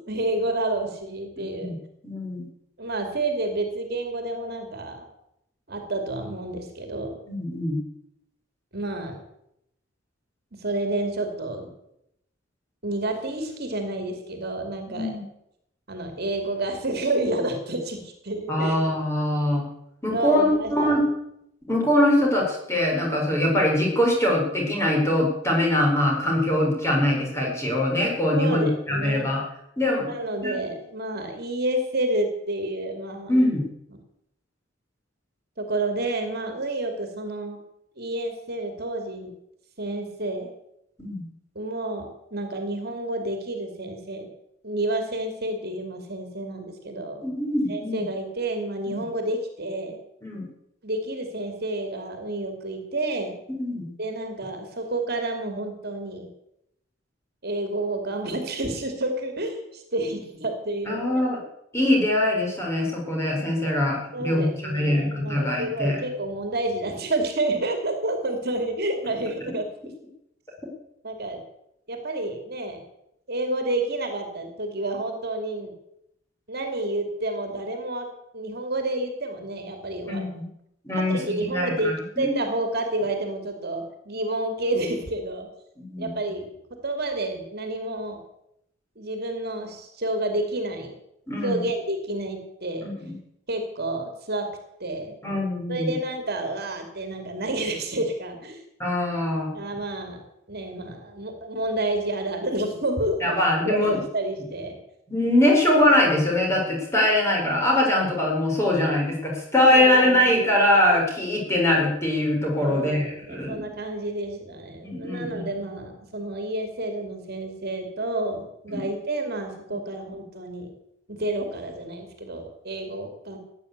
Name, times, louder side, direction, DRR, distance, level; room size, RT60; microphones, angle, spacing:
voice 1, 0.1-1.7 2.8-5.1 5.7-7.2 8.7-9.2 10.5-11.7 12.8-15.1 15.9-18.8 20.1-21.0 28.4-29.3 30.1-33.3 35.6-37.6 38.0-39.3 39.8-40.5 41.5-44.3 44.6-47.3 47.7-50.0 50.8-53.4 54.0-56.3 57.4-61.0 64.1-69.6 71.0-71.4 71.9-72.8 73.3-75.7 76.5-78.1 78.3-80.3 81.0-85.5 86.0-86.5 86.8-88.2 89.0-90.9 91.4-92.9 93.5-94.5 94.8-95.1 95.7-98.6 99.5-100.2 100.5-104.8 109.7-110.3 112.6-120.7 121.1-123.4, right 2 dB, 50° right, 5 dB, 2.5 m, -29 dB
voice 2, 1.4-1.7 2.0-2.4 7.3-7.8 14.9-15.2 18.5-19.7 20.0-21.0 21.7-29.4 29.8-30.1 30.4-30.5 33.3-33.6 41.0-41.2 47.2-48.0 48.9-49.0 50.2-50.4 53.5-53.9 60.9-61.4 61.7-66.0 80.1-80.5 80.8-82.3 85.8-86.1 91.3-91.7 92.8-93.1 95.2-95.9 98.8-99.5 103.2-104.0 105.1-113.6 114.8-115.5 118.7-118.9, left 1 dB, 15° left, -1 dB, 4.5 m, -23 dB
15.5 x 9.7 x 8.1 m, 0.80 s
head